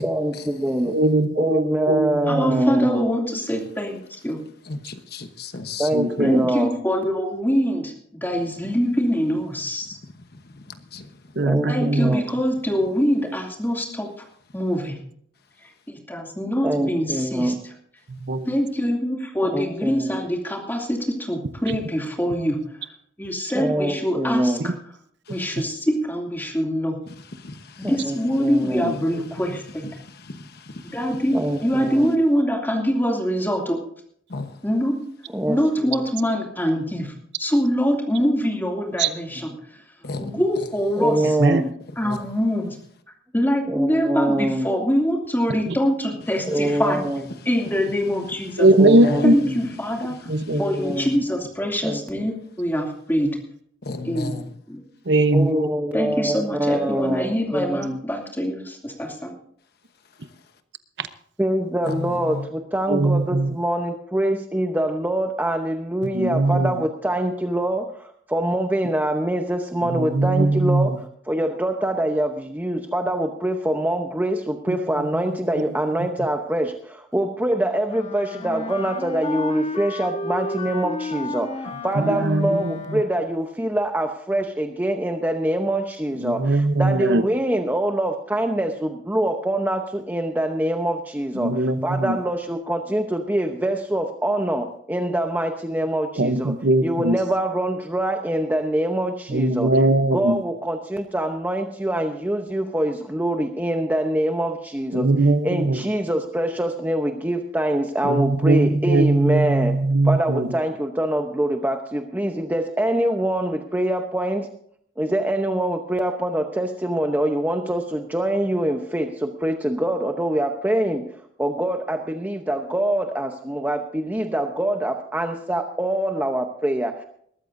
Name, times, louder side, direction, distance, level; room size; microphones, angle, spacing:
voice 1, 0.0-0.9 1.4-3.1 5.8-6.8 11.4-12.3 16.6-17.6 19.4-20.2 23.5-24.6 27.8-28.9 31.3-32.1 35.3-36.0 41.0-41.7 43.7-44.7 46.4-47.2 48.8-49.6 50.5-51.2 51.8-52.3 55.3-58.0 61.4-70.9 71.3-91.5 91.8-96.5 96.8-99.7 100.1-105.1 105.4-109.7 110.0-114.5 115.0-121.1 121.4-127.0, right 1 dB, 10° right, 0.8 m, -24 dB
voice 2, 0.9-2.9 5.9-6.5 11.3-12.2 18.1-18.5 21.7-21.8 24.6-24.8 28.8-29.2 39.0-39.1 41.4-41.6 45.7-45.8 48.6-49.4 50.3-50.6 55.0-55.7 61.0-61.1 62.9-63.5 66.1-66.8 69.8-71.0 74.7-75.3 81.9-83.0 86.2-87.3 91.3-92.2 96.2-97.2 99.3-100.4 104.9-105.9 108.0-110.5, right 2 dB, 65° right, 0.8 m, -21 dB
voice 3, 2.3-4.4 6.2-7.8 8.1-10.0 11.7-14.1 14.5-15.0 15.9-17.5 18.5-22.6 23.2-24.6 25.3-27.0 27.8-29.9 30.8-33.8 34.6-34.9 35.5-37.1 37.4-39.4 40.2-41.3 42.0-42.7 43.3-47.0 47.5-48.7 49.2-50.1 50.6-53.4 54.0-54.4 54.7-54.8 55.9-59.3, equal, 10° left, 2.5 m, -24 dB
voice 4, 4.6-5.9 10.3-11.1 27.4-27.9 29.9-31.0 34.3-34.5 40.0-40.4 42.0-42.2 46.6-46.7 49.0-49.3 50.7-50.8 53.8-54.5 61.8-62.5, left 3 dB, 55° left, 1.1 m, -34 dB
Wind instrument woodwind instrument, 77.8-83.4, left 2 dB, 35° left, 1.4 m, -32 dB
21.0 x 13.5 x 2.6 m
head